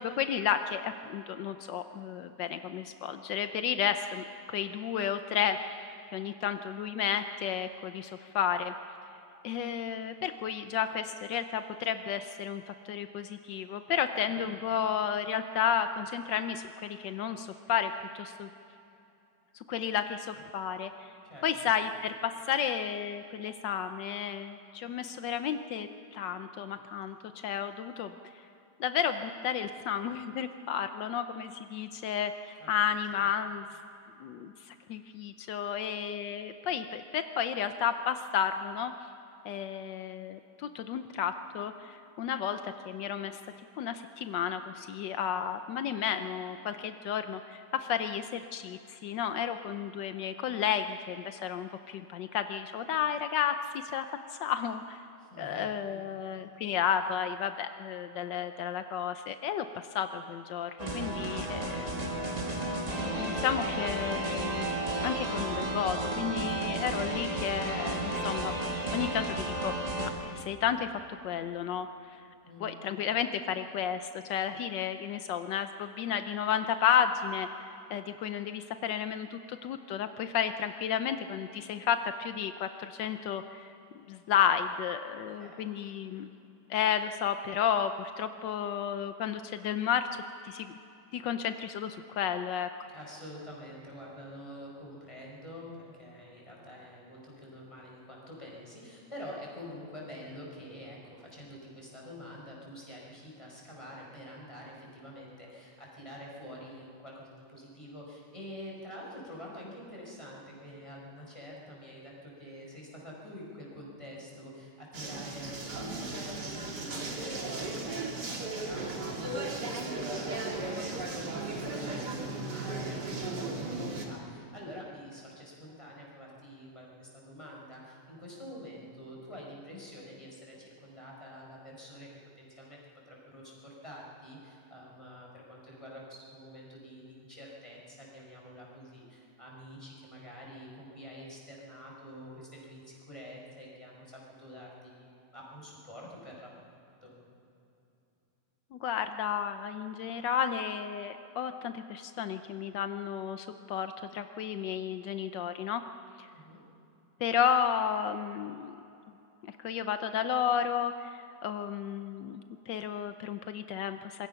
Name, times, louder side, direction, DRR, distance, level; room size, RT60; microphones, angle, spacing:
voice 1, 0.0-5.6 6.1-8.7 9.4-18.5 19.7-20.9 21.4-28.1 28.8-33.7 34.2-38.9 39.4-43.4 43.8-53.5 53.8-54.1 54.3-55.0 55.4-62.1 63.0-64.7 65.0-68.5 68.9-71.9 72.6-83.7 84.1-86.3 86.7-90.1 90.4-90.7 91.1-92.7 148.7-155.8 156.2-156.3 157.2-158.8 159.4-164.3, left 8 dB, 85° left, 9 dB, 1.4 m, -32 dB
voice 2, 14.2-14.6 21.2-21.5 32.6-32.7 33.2-33.3 55.2-56.0 63.0-63.6 72.5-72.8 85.3-85.5 92.9-132.1 132.4-146.5 147.0-147.2 156.3-156.6, equal, 15° left, -3 dB, 5.5 m, -47 dB
sound 1, 60.8-70.1, right 2 dB, 20° right, 2.2 m, -33 dB
sound 2, 114.9-124.1, right 2 dB, 70° right, 2.9 m, -36 dB
25.5 x 22.0 x 5.8 m, 2.8 s
omnidirectional pair, 1.9 m